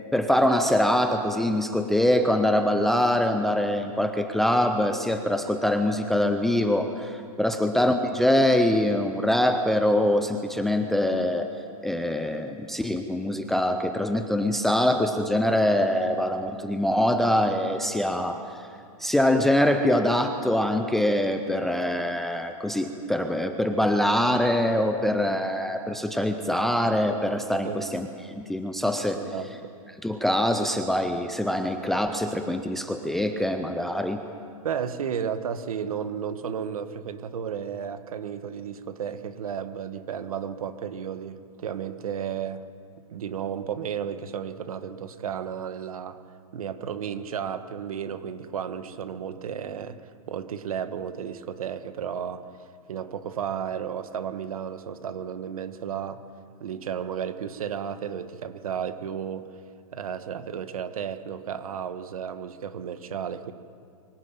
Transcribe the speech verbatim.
per fare una serata così in discoteca, andare a ballare, andare in qualche club, sia per ascoltare musica dal vivo, per ascoltare un D J, un rapper o semplicemente eh, sì, musica che trasmettono in sala, questo genere vada molto di moda e sia, sia il genere più adatto anche per, eh, così, per, per ballare o per, eh, per socializzare, per stare in questi ambienti. Non so se nel tuo caso, se vai, se vai nei club, se frequenti discoteche magari. Beh sì, in realtà sì, non, non sono un frequentatore accanito di discoteche, club, dipende, vado un po' a periodi. Ultimamente di nuovo un po' meno perché sono ritornato in Toscana, nella mia provincia a Piombino, quindi qua non ci sono molte, molti club, molte discoteche, però fino a poco fa ero, stavo a Milano, sono stato un anno e mezzo là, lì c'erano magari più serate dove ti capitava di più, eh, serate dove c'era techno, house, musica commerciale. Quindi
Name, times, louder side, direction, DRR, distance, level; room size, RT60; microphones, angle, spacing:
voice 1, 0.1-11.5 11.8-18.4 19.0-29.3 30.0-34.2, left 1 dB, ahead, 6 dB, 0.5 m, -24 dB
voice 2, 29.2-29.7 34.6-42.6 43.1-46.2 46.5-50.0 50.3-52.4 52.9-56.2 56.6-59.5 59.9-63.5, right 8 dB, 70° right, 10 dB, 1.7 m, -33 dB
24.5 x 16.5 x 9.1 m, 2.3 s
hypercardioid pair, 170°, 19 cm